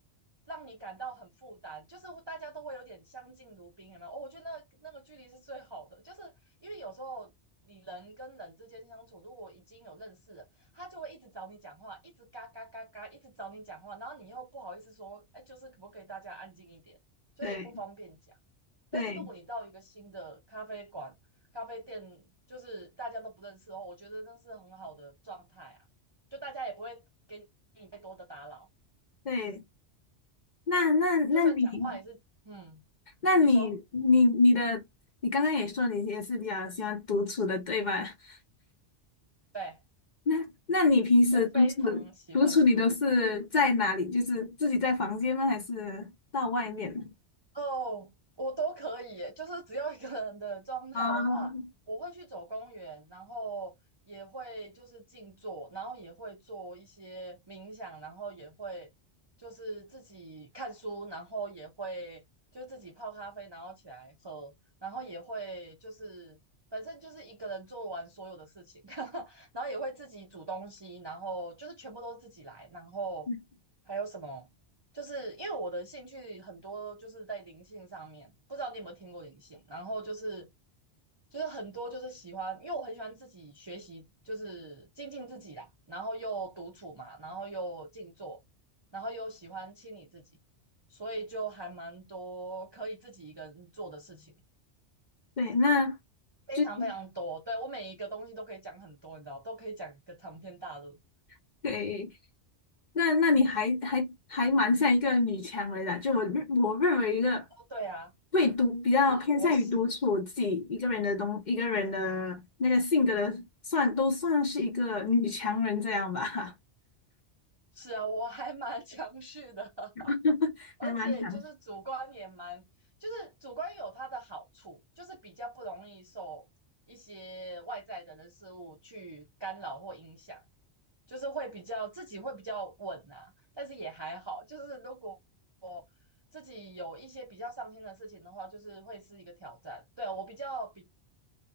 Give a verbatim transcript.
让你感到很负担，就是大家都会有点相敬如宾，有没有？哦，我觉得那那个距离是最好的，就是因为有时候你人跟人之间相处，如果已经有认识了，他就会一直找你讲话，一直嘎嘎嘎嘎，一直找你讲话，然后你又不好意思说，哎，就是可不可以大家安静一点，所以不方便讲。但是如果你到一个新的咖啡馆、咖啡店，就是大家都不认识哦，我觉得那是很好的状态啊，就大家也不会给你太多的打扰。对。那那那你，嗯，那你你你的，你刚刚也说你也是比较喜欢独处的，对吧？对。那那你平时独处独处你都是在哪里？就是自己在房间吗？还是到外面？哦，我都可以耶，就是只有一个人的状态的话，啊、我会去走公园，然后也会就是静坐，然后也会做一些冥想，然后也会。就是自己看书，然后也会就自己泡咖啡，然后起来喝，然后也会就是反正就是一个人做完所有的事情，然后也会自己煮东西，然后就是全部都自己来，然后还有什么？就是因为我的兴趣很多就是在灵性上面，不知道你有没有听过灵性？然后就是就是很多就是喜欢，因为我很喜欢自己学习，就是精进自己啦，然后又独处嘛，然后又静坐。然后又喜欢清理自己，所以就还蛮多可以自己一个人做的事情。对，那非常非常多。对，我每一个东西都可以讲很多，你知道，都可以讲个长篇大论。对，那那你还还还蛮像一个女强人的，就我我认为一个。哦，对啊。会独比较偏向于独处自己一个人的东一个人的那个性格的，算都算是一个女强人这样吧。是啊，我还蛮强势的，而且就是主观也蛮，就是主观有它的好处，就是比较不容易受一些外在的人事物去干扰或影响，就是会比较自己会比较稳啊，但是也还好，就是如果我自己有一些比较上心的事情的话，就是会是一个挑战。对，我比较比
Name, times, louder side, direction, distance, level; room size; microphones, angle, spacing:
voice 1, 0.5-6.3 6.6-7.3 7.7-10.5 10.7-17.0 17.4-18.4 18.9-21.2 21.5-25.8 26.3-27.0 27.3-27.5 27.7-28.7 31.3-32.2 32.5-32.8 33.4-33.7 39.5-39.8 41.3-42.8 47.5-48.1 48.4-51.5 51.9-53.7 54.1-58.9 59.4-62.2 62.5-64.5 64.8-66.4 66.7-73.3 73.9-74.5 74.9-80.5 81.3-88.4 88.9-90.2 90.9-94.3 96.5-101.0 107.7-108.1 109.1-109.9 117.7-120.1 120.8-122.6 123.0-126.5 126.9-130.4 131.1-135.2 135.6-135.8 136.3-140.9, right 2 dB, 45° right, 0.3 m, -41 dB
voice 2, 18.9-19.3 29.3-29.6 30.7-32.0 33.2-34.8 35.2-38.4 40.3-42.0 42.3-46.1 46.3-47.1 50.9-51.6 73.3-73.4 95.4-96.0 96.6-96.9 101.6-102.1 102.9-107.5 108.3-116.5 120.1-121.4, left 3 dB, 50° left, 0.6 m, -26 dB
2.2 x 2.0 x 3.5 m
omnidirectional pair, 1.2 m